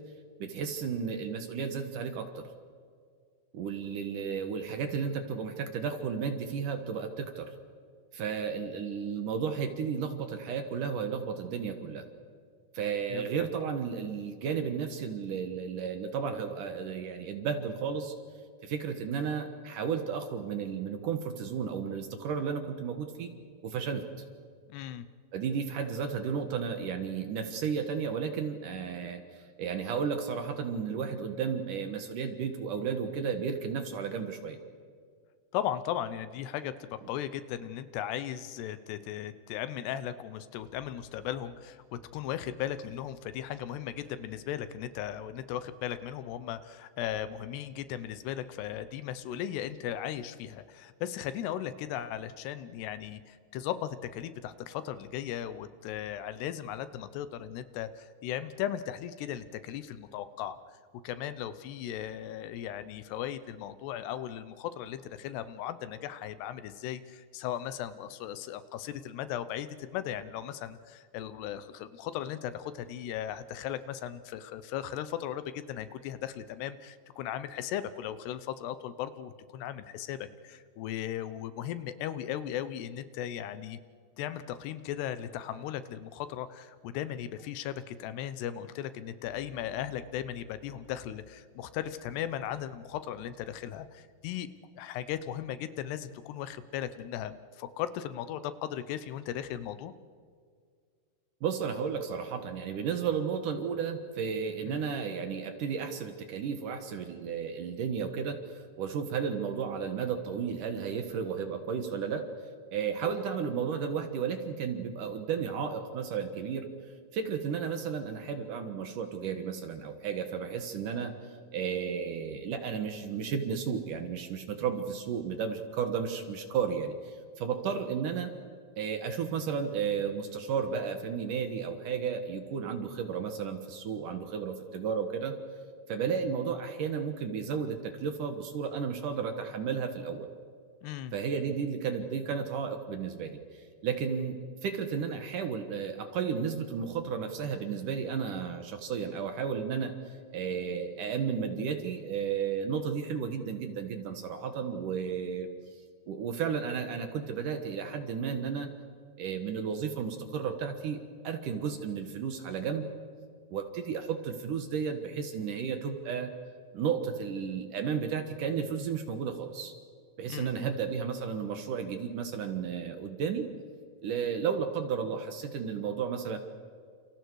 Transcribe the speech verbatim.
بتحس إن المسؤوليات زادت عليك أكتر، وال ال والحاجات اللي أنت بتبقى محتاج تدخُّل مادي فيها بتبقى بتكتر، فال الموضوع هيبتدي يلخبط الحياة كلّها وهيلخبط الدنيا كلّها. فغير مفهوم. طبعًا ال الجانب النفسي ال ال ال اللي طبعًا هيبقى يعني اتبدِّل خالص في فكرة إن أنا حاولت أخرج من ال من الcomfort zone أو من الاستقرار اللي أنا كنت موجود فيه وفشلت. إمم. فدي دي في حد ذاتها دي نقطة ن يعني نفسية تانية، ولكن آآ يعني هاقول لك صراحةً إن الواحد قدّام آآ مسؤوليات بيته وأولاده وكده بيركن نفسه على جنب شوية. طبعًا، طبعًا، يعني دي حاجة بتبقى قوية جدًا إن أنت عايز ت ت تأمِّن أهلك ومست وتأمِّن مستقبلهم وتكون واخد بالك منّهم، فدي حاجة مهمة جدًا بالنسبة لك إن أنت وإن أنت واخد بالك منهم وهُم آآ مهمين جدًا بالنسبة لك، فدي مسؤولية أنت عايش فيها. بس خلّيني أقول لك كده علشان يعني تضبّط التكاليف بتاعة الفترة اللي جاية وت ع لازم على قد ما تقدر إن أنت يعم تعمل تحليل كده للتكاليف المتوقعة، وكمان لو في آه، يعني فوايد للموضوع أو للمخاطرة اللي أنت داخلها معدل نجاحها هيبقى عامل إزاي، سواء مثلًا قص قص قصيرة المدى أو بعيدة المدى، يعني لو مثلًا ال خ المخاطرة اللي أنت هتاخدها دي هتدخّلك مثلًا في خ في خلال فترة قريبة جدًا هيكون ليها دخل تمام، تكون عامل حسابك، ولو خلال فترة أطول برضه تكون عامل حسابك، و ومهم أوي، أوي، أوي إن أنت يعني تعمل تقييم كده لتحمُّلك للمخاطرة، ودايمًا يبقى في شبكة أمان زي ما قُلت لك إن أنت قايمة أهلك دايمًا يبقى ليهم دخل مختلف تمامًا عن المخاطرة اللي أنت داخلها، دي حاجات مهمة جدًا لازم تكون واخد بالك منها، فكّرت في الموضوع ده بقدر كافي وأنت داخل الموضوع؟ بُص، أنا هاقول لك صراحةً يعني بالنسبة للنقطة الأولى في إن أنا يعني أبتدي أحسب التكاليف وأحسب ال الدنيا وكده، وأشوف هل الموضوع على المدى الطويل هل هيفرق وهيبقى كويس والّا لأ، آآ حاولت أعمل الموضوع ده لوحدي ولكن كان بيبقى قدّامي عائق مثلًا كبير، فكرة إن أنا مثلًا أنا حابب أعمل مشروع تجاري مثلًا أو حاجة، فباحس إن أنا آآ لأ، أنا مش مش ابن سوق، يعني مش مش متربي في السوق، ده مش الكار ده مش مش كاري يعني، فباضطر إن أنا آآ أشوف مثلًا آآ مستشار بقى فاهمني، مالي أو حاجة يكون عنده خبرة مثلًا في السوق وعنده خبرة في التجارة وكده، فبالاقي الموضوع أحيانًا ممكن بيزوّد التكلفة بصورة أنا مش هاقدر أتحمّلها في الأول. إمم. فهي دي دي اللي كانت دي كانت عائق بالنسبة لي. لكن فكرة إن أنا أحاول آآ أقيّم نسبة المخاطرة نفسها بالنسبة لي أنا شخصيًا أو أحاول إن أنا آآ أأمِّن مادياتي، آآ النقطة دي حلوة جدًا، جدًا، جدًا صراحةً و و وفعلًا أنا أنا كنت بدأت إلى حدٍ ما إن أنا آآ من الوظيفة المستقرة بتاعتي أركن جزء من الفلوس على جنب وابتدي أحُط الفلوس ديّة بحيث إن هي تبقى نقطة الأمان بتاعتي كأن الفلوس دي مش موجودة خالص، بحيث إن أنا إمم. هابدأ بيها مثلًا المشروع الجديد مثلًا آه، قدّامي، ل لو لا قدّر الله حسّيت إن الموضوع مثلًا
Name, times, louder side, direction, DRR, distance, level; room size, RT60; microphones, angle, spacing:
voice 1, 0.4-2.4 3.5-7.5 8.1-12.0 12.7-18.1 18.6-23.3 23.6-24.0 25.3-29.2 29.6-34.6 101.4-112.3 112.7-116.7 117.1-121.1 121.5-128.3 128.8-135.4 135.9-140.3 141.1-143.4 143.8-155.5 156.1-158.7 159.2-162.9 163.5-166.3 166.7-169.7 170.2-173.5 174.0-176.4, right 6 dB, 60° right, 7 dB, 2.6 m, -33 dB
voice 2, 13.1-13.5 24.7-25.0 35.5-60.6 61.0-83.8 84.2-94.5 94.8-99.9 104.6-104.8 140.8-141.1 170.3-170.7, left 11 dB, 85° left, 13 dB, 3.0 m, -37 dB
29.5 x 28.5 x 4.8 m, 2.1 s
omnidirectional pair, 4.7 m